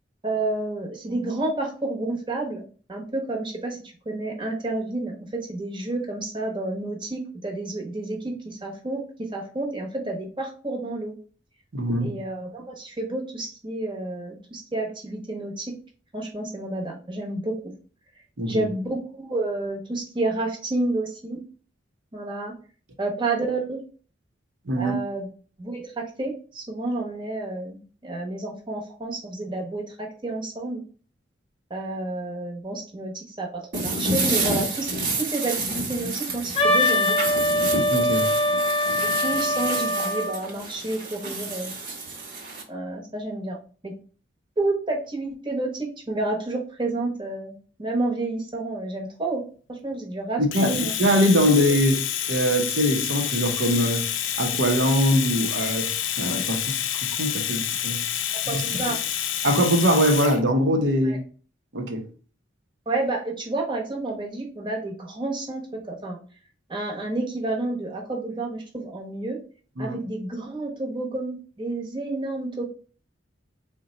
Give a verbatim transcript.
Heu, c'est des grands parcours gonflables, un peu comme, je sais pas si tu connais Interville? En fait, c'est des jeux comme ça dans le nautique où tu as des é des équipes qui s'affrontent qui s'affrontent et en fait, tu as des parcours dans l'eau et Mmh. heu, moi, quand il fait beau, tout ce qui est, heu, tout ce qui est activité nautique, franchement, c'est mon dada. J'aime beaucoup. OK. J'aime beaucoup, heu, tout ce qui est rafting aussi, voilà, heu, paddle, Mmh mh. heu, bouée tractée. Souvent, j'emmenais, heu heu, mes enfants en France, on faisait de la bouée tractée ensemble. Heu, bon, ski nautique, ça a pas trop marché, mais voilà, tous ces toutes ces activités nautiques, quand il fait beau, j'aime beaucoup OK. et tout sans oublier, bah, marcher, courir, heu heu, ça, j'aime bien. Mais toute activité nautique, tu me verras toujours présente, heu, même en vieillissant, heu, j'aime trop. Franchement, j'ai du Tu es rafting. déjà allé dans des, heu, tu sais, les centres genre comme, heu, Aqualand ou, heu, attends, comment ça s'appelle, Aquaboulevard. Aquaboulevard, ouais, voilà, dans en gros Ouais. des OK. Ouais, bah, tu vois, par exemple, en Belgique, on a des grands centres co enfin, un un équivalent de Aquaboulevard, mais je trouve en mieux, avec Mmh. des grands toboggans, des énormes to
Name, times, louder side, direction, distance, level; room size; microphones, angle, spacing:
voice 1, 0.2-2.6 2.9-11.2 12.0-15.7 16.1-17.6 18.5-21.4 22.1-22.5 23.0-23.8 24.8-25.3 25.6-30.8 31.7-37.2 38.8-41.7 42.7-43.6 43.8-43.9 44.6-49.4 49.7-50.9 58.5-59.0 61.0-61.2 62.9-66.2 66.7-69.4 69.8-72.6, right 2 dB, 25° right, 1.0 m, -30 dB
voice 2, 11.7-12.2 18.4-18.6 24.7-25.0 37.9-38.3 50.4-54.0 54.4-56.8 57.2-58.0 58.5-58.6 59.4-61.2 61.7-62.1 69.8-70.0, equal, 70° right, 0.8 m, -22 dB
Walking through leaves, 33.7-42.6, right 2 dB, 50° right, 1.1 m, -29 dB
Wind instrument woodwind instrument, 36.6-40.4, left 1 dB, 30° left, 0.5 m, -22 dB
Domestic sounds home sounds, 50.5-60.4, left 10 dB, 80° left, 0.4 m, -28 dB
3.9 x 2.2 x 3.9 m
head